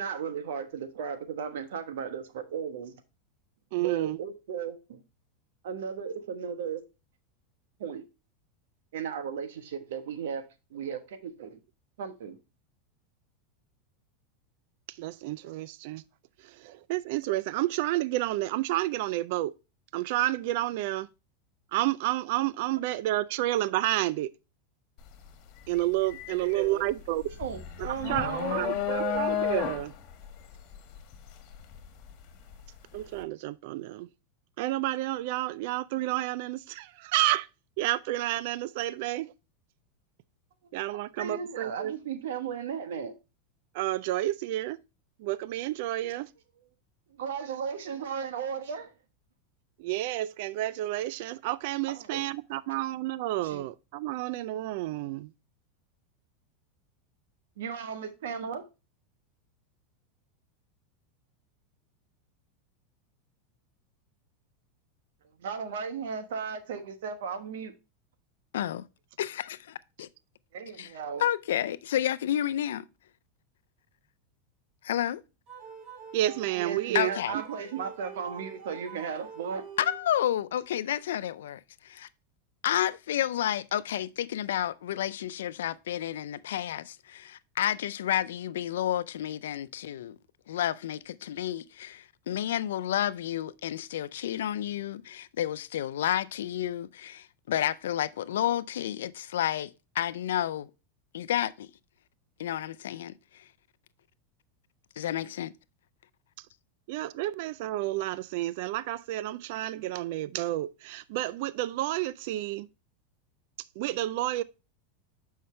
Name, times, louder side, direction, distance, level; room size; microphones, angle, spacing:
voice 1, 0.0-3.0 3.8-5.0 5.6-6.8 7.8-8.0 8.9-11.6 12.0-12.4 26.4-26.8 27.4-29.3 41.1-43.1 47.1-48.9 51.9-52.3 53.4-53.6 57.6-58.7 65.4-67.7 70.5-71.3 76.6-79.7, right 7 dB, 80° right, 1.1 m, -35 dB
voice 2, 3.7-4.2 15.0-16.0 16.4-19.5 19.9-21.1 21.7-24.3 25.7-27.2 27.8-29.9 32.9-34.1 34.6-37.5 37.8-39.3 40.7-41.9 43.7-44.8 45.2-46.3 49.8-55.3 76.1-77.1 106.9-112.7 113.8-114.4, right 16 dB, 65° right, 0.3 m, -30 dB
sound 1, 25.0-25.2 25.6-32.6, left 10 dB, 50° left, 1.5 m, -33 dB
voice 3, 68.5-68.8 69.2-70.1 70.8-70.9 71.2-72.8 74.8-75.2 76.9-77.3 79.8-81.6 81.8-82.1 82.6-90.2 90.5-99.7 99.9-100.7 101.1-101.7 102.4-103.4 105.0-105.5, left 11 dB, 85° left, 0.4 m, -30 dB
sound 2, 75.5-80.4, right 7 dB, 45° right, 2.2 m, -46 dB
6.7 x 5.6 x 3.1 m
supercardioid pair, 125°, 0 cm